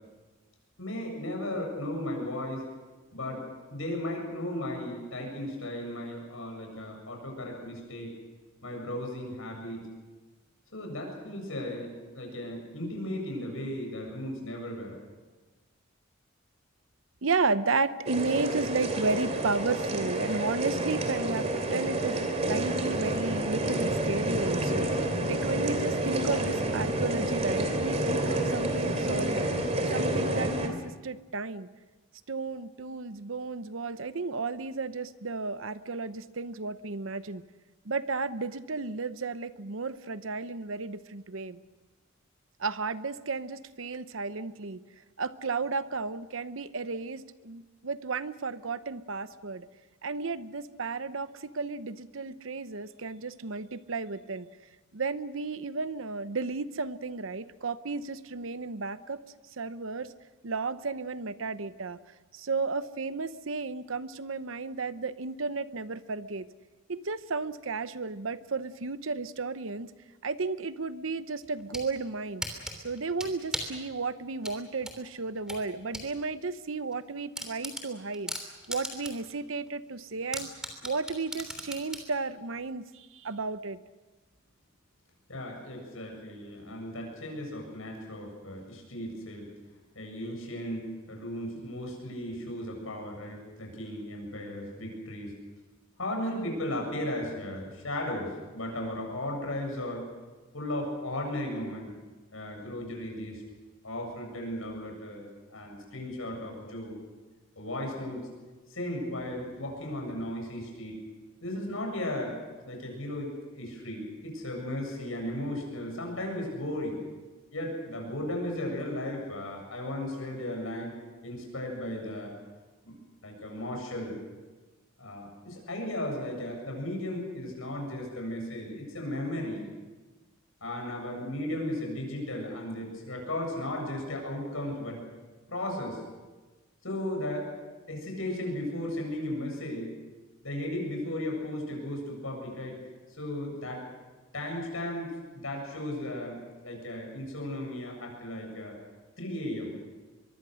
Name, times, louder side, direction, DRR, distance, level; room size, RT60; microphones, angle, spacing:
voice 1, 0.8-2.7 3.1-3.4 3.7-8.1 8.6-9.9 10.7-14.9 85.3-89.4 89.9-95.3 96.0-100.1 100.5-101.9 102.3-103.4 103.8-105.2 105.5-106.9 107.6-108.3 108.7-111.0 111.4-117.0 117.5-121.0 121.2-122.3 122.8-122.9 123.2-124.2 125.0-129.7 130.6-135.0 135.5-136.0 136.8-137.5 137.9-140.0 140.4-142.8 143.2-143.9 144.3-148.8 149.2-149.8, left 1 dB, 75° left, 1 dB, 7.5 m, -35 dB
voice 2, 17.2-29.5 29.9-31.7 32.3-37.4 37.8-41.6 42.6-44.8 45.2-49.7 50.0-54.5 54.9-59.2 59.6-60.1 60.4-62.0 62.3-66.5 66.9-69.9 70.2-72.4 72.8-78.3 78.7-80.5 80.8-83.8, right 4 dB, 70° right, 13 dB, 0.9 m, -33 dB
sound 1, 18.1-30.7, right 1 dB, 30° right, 3.0 m, -29 dB
sound 2, 71.4-71.9 72.4-73.8 74.4-76.1 76.5-76.6 76.9-77.0 77.3-79.3 79.7-79.8 80.3-82.1, equal, 5° right, 3.3 m, -37 dB
24.0 x 22.5 x 6.4 m, 1.3 s
head